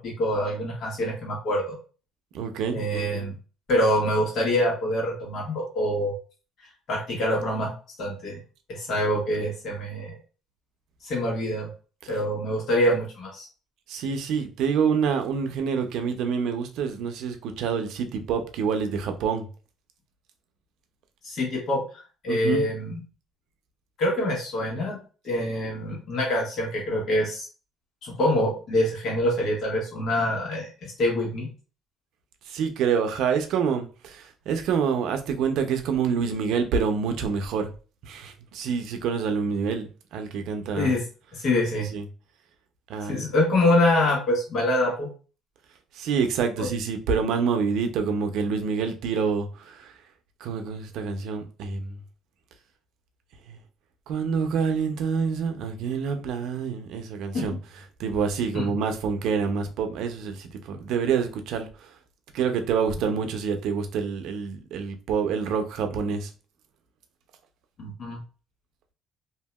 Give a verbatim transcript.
pico algunas canciones que me acuerdo. okey. Em, pero me gustaría poder retomarlo o practicarlo por más constante. Es algo que se me, se me olvida, pero me gustaría mucho más. Sí, sí, te digo una un género que a mí también me gusta, es no sé si has escuchado el City Pop, que igual es de Japón. City Pop, Ujú. em, creo que me suena em, una canción que creo que es, supongo, de ese género sería tal vez una eh, Stay With Me. Sí, creo, ajá, es como es como, hazte cuenta que es como un Luis Miguel, pero mucho mejor. Sí, sí conoces a Luis Miguel, al que canta, Es, sí, sí, sí, sí. sí. Sí, es, Al es como una pues balada pop. sí, exacto, sí, sí, pero más movidito, como que Luis Miguel tiró, ¿cómo cómo es esta canción? Em, Cuando calienta esa, aquí en la playa, esa canción, tipo así, como más funkera, más pop, eso es el City Pop. Deberías escucharlo. Creo que te va a gustar mucho si ya te gusta el, el, el pop, el rock japonés. Ujú.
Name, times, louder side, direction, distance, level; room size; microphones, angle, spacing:
voice 1, 0.0-1.7 2.7-3.3 3.7-6.1 6.9-7.7 8.0-8.4 8.7-10.2 11.0-11.7 12.1-13.5 21.2-21.8 22.2-23.0 24.0-25.0 25.2-27.5 28.0-30.7 31.0-31.5 40.8-41.0 41.3-41.9 43.1-45.1 46.6-46.7 57.3-57.5 58.5-58.7 67.8-68.2, left 1 dB, 60° left, 1.5 m, -25 dB
voice 2, 2.3-3.3 12.0-12.1 13.9-19.5 22.3-22.7 32.5-37.7 38.0-40.9 41.7-42.1 42.9-43.3 46.0-49.9 50.4-52.0 53.5-53.6 54.1-57.5 58.0-61.7 62.3-66.3, right 6 dB, 75° right, 0.5 m, -27 dB
2.8 x 2.7 x 2.3 m
cardioid pair, 105°, 0 cm